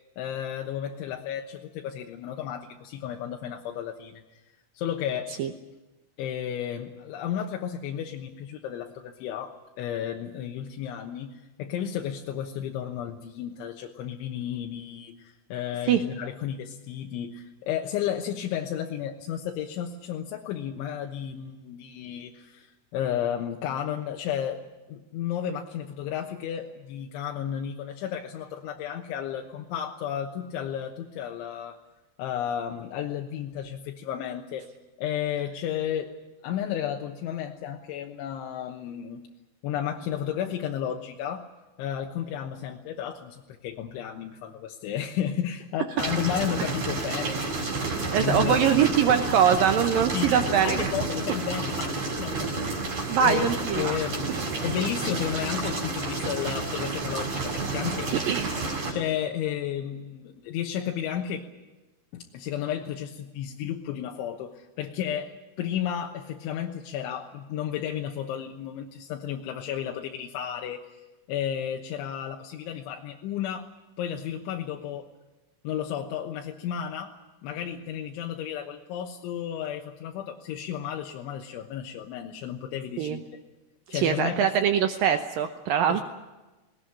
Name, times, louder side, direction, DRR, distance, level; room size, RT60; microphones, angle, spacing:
voice 1, 0.2-4.4 4.8-5.3 6.2-11.3 11.6-24.6 24.9-31.8 32.2-34.7 35.0-36.2 36.4-39.2 39.6-41.5 41.8-47.4 48.2-48.8 50.1-52.9 53.2-53.5 53.8-54.3 54.6-58.3 58.9-61.5 62.1-70.9 71.3-73.7 74.0-75.1 75.7-77.1 77.4-83.3 83.9-84.5 85.9-86.0, left 9 dB, 85° left, 2 dB, 3.5 m, -33 dB
sound 1, 46.0-58.9, right 3 dB, 35° right, 5.3 m, -30 dB
voice 2, 48.1-50.9 53.1-53.9 58.3-58.5 83.0-83.2 83.9-86.0, right 8 dB, 80° right, 8 dB, 2.0 m, -23 dB
19.5 x 19.0 x 9.9 m, 1.1 s
omnidirectional pair, 5.4 m